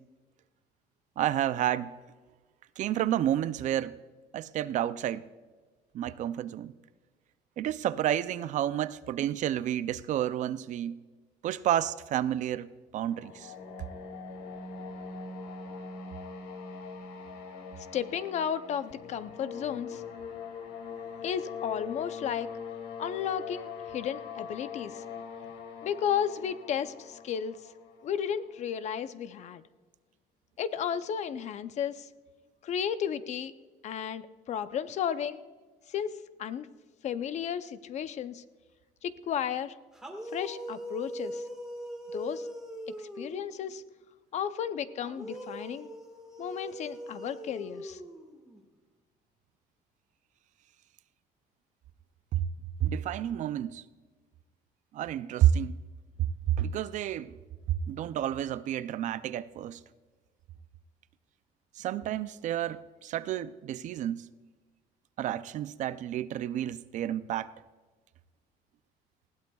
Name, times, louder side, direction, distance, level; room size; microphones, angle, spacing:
voice 1, 1.2-1.9 2.8-4.0 4.3-5.3 5.9-6.7 7.6-11.0 11.4-12.7 12.9-13.5 52.3-52.4 52.8-53.8 54.9-55.8 56.6-57.3 57.9-59.8 61.8-64.3 65.2-67.5, right 11 dB, 50° right, 0.4 m, -30 dB
sound 1, 13.0-28.8, left 5 dB, 85° left, 2.3 m, -42 dB
voice 2, 17.9-20.0 21.2-22.5 23.0-25.0 25.8-27.6 28.0-29.6 30.6-32.1 32.6-33.5 33.8-35.4 35.9-36.7 37.0-38.4 39.0-39.8 40.3-41.4 42.1-42.5 43.0-43.8 44.3-45.9 46.4-48.0, left 8 dB, 45° left, 0.6 m, -33 dB
sound 2, 39.9-43.7 45.0-48.6, right 1 dB, 5° right, 1.6 m, -41 dB
19.5 x 16.0 x 2.3 m
cardioid pair, 150°, 16 cm